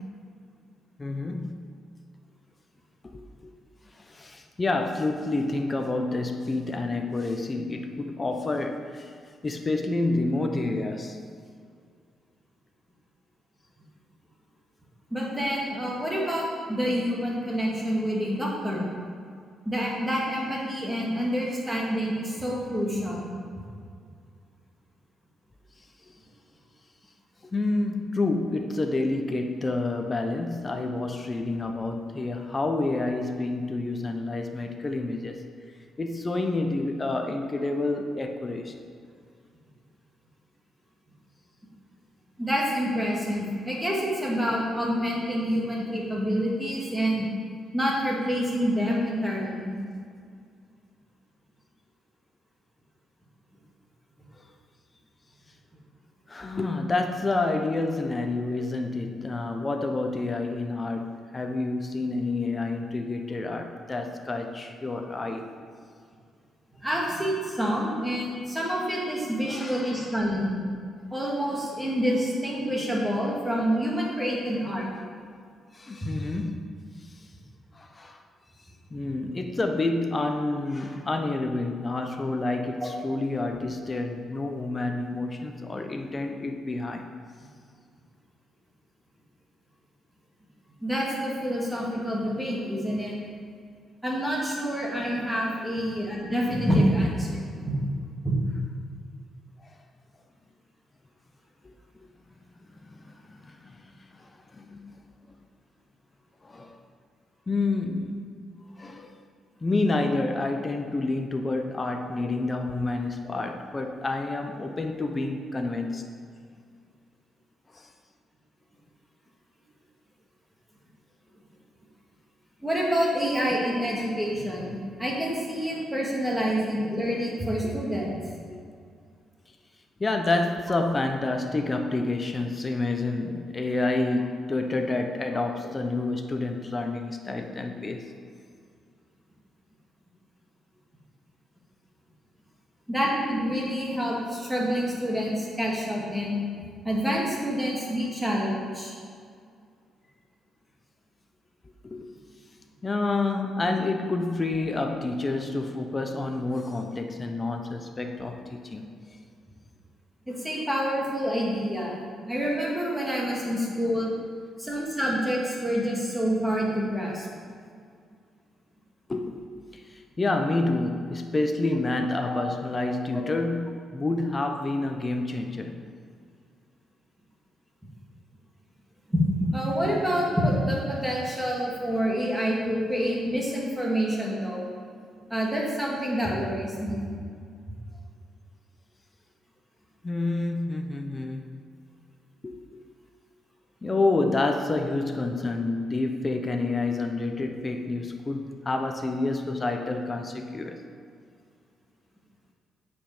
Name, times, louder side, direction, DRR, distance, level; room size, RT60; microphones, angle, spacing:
voice 1, 1.0-1.7 3.1-3.5 3.9-9.1 9.4-11.2 27.5-35.4 36.0-38.8 56.3-65.5 69.5-70.1 75.0-75.1 75.7-76.7 77.0-77.1 77.7-78.2 78.9-87.1 101.6-101.7 102.8-103.9 104.2-104.9 106.4-106.8 107.5-108.3 108.8-109.1 109.6-116.1 117.7-117.9 127.6-127.7 128.5-128.6 130.0-138.1 151.8-152.1 152.8-158.9 167.5-167.6 169.1-169.4 169.7-175.7 190.0-191.5 192.4-192.8 193.8-200.8, left 2 dB, 25° left, 4 dB, 0.7 m, -29 dB
voice 2, 15.1-18.9 19.7-23.3 23.6-23.7 42.4-47.2 47.7-49.7 66.8-70.6 71.1-74.9 82.8-82.9 90.8-93.2 94.0-97.8 98.2-98.4 112.2-112.3 122.6-128.2 133.2-133.3 142.9-148.9 160.3-162.0 162.3-164.1 164.6-167.3 172.3-172.4 173.1-173.2 179.1-179.2 179.5-184.7 185.3-187.1, equal, 5° right, -3 dB, 2.1 m, -27 dB
8.4 x 5.5 x 5.0 m, 2.2 s
cardioid pair, 95°, 0 cm